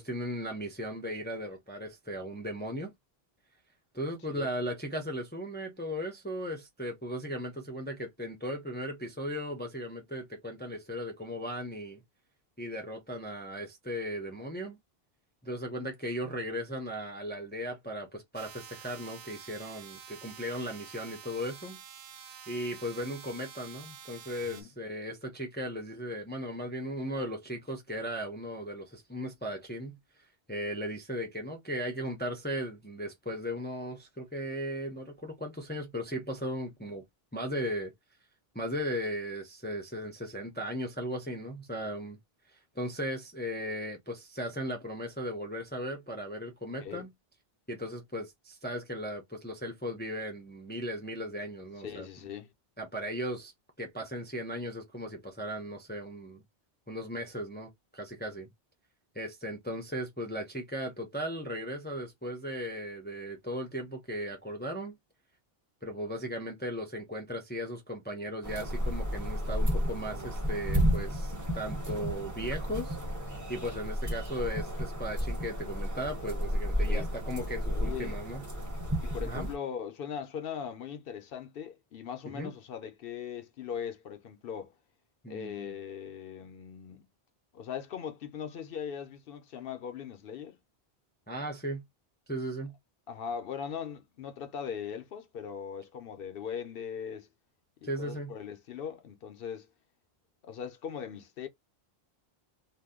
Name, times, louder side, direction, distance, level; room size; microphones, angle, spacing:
voice 1, 0.0-2.9 3.9-12.0 12.6-14.8 15.4-21.8 22.5-30.0 30.5-37.0 37.3-37.9 38.5-42.2 42.5-47.1 47.7-52.1 52.8-53.5 53.8-56.4 56.9-58.5 59.1-65.0 65.8-73.0 73.5-78.5 79.2-79.5 82.2-82.5 85.2-85.7 91.3-91.8 92.3-92.8 97.8-98.4, equal, 10° left, 0.6 m, -37 dB
sound 1, 18.3-24.6, right 8 dB, 80° right, 0.8 m, -49 dB
voice 2, 51.8-52.5 76.9-77.1 77.7-78.2 79.0-84.7 85.3-87.1 87.5-90.6 93.1-97.3 97.8-99.7 100.4-101.5, left 7 dB, 65° left, 0.8 m, -40 dB
sound 2, 68.4-79.5, equal, 20° right, 0.9 m, -32 dB
2.7 x 2.2 x 3.5 m
omnidirectional pair, 1.0 m